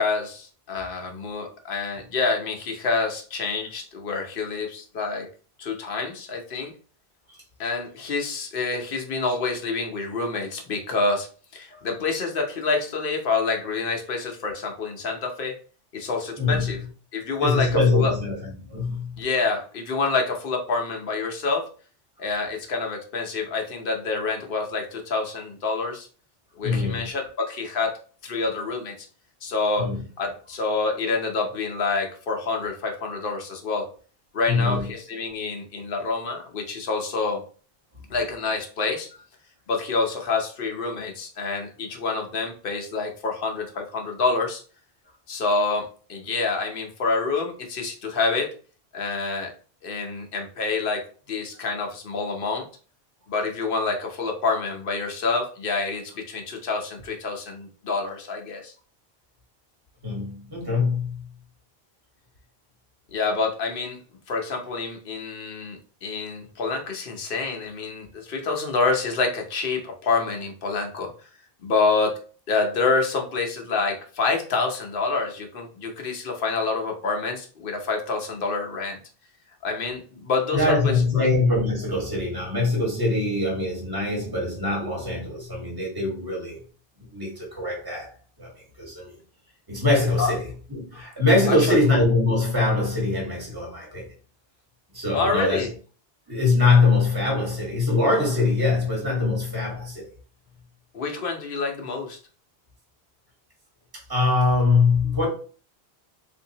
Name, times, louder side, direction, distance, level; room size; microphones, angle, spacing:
voice 1, 0.0-5.3 5.6-6.7 7.6-11.3 11.5-15.5 15.9-16.8 17.1-18.1 19.2-21.7 22.2-26.1 26.6-28.0 28.2-29.1 29.4-29.9 30.2-33.9 34.3-37.4 38.1-39.1 39.7-44.6 45.3-48.5 48.9-49.5 49.8-52.7 53.3-58.7 63.1-64.0 64.3-71.1 71.6-72.2 72.5-79.0 79.6-81.3 90.2-90.3 91.5-91.9 95.1-95.7 100.9-102.2, left 4 dB, 65° left, 0.9 m, -27 dB
voice 2, 16.4-16.7 17.4-19.2 26.6-27.1 29.8-30.0 34.5-34.8 60.0-61.3 80.5-86.6 87.1-88.1 88.4-88.5 88.8-89.1 89.7-94.1 94.9-95.7 96.3-100.0 104.1-105.3, left 3 dB, 20° right, 1.3 m, -23 dB
3.6 x 2.6 x 2.8 m
omnidirectional pair, 1.0 m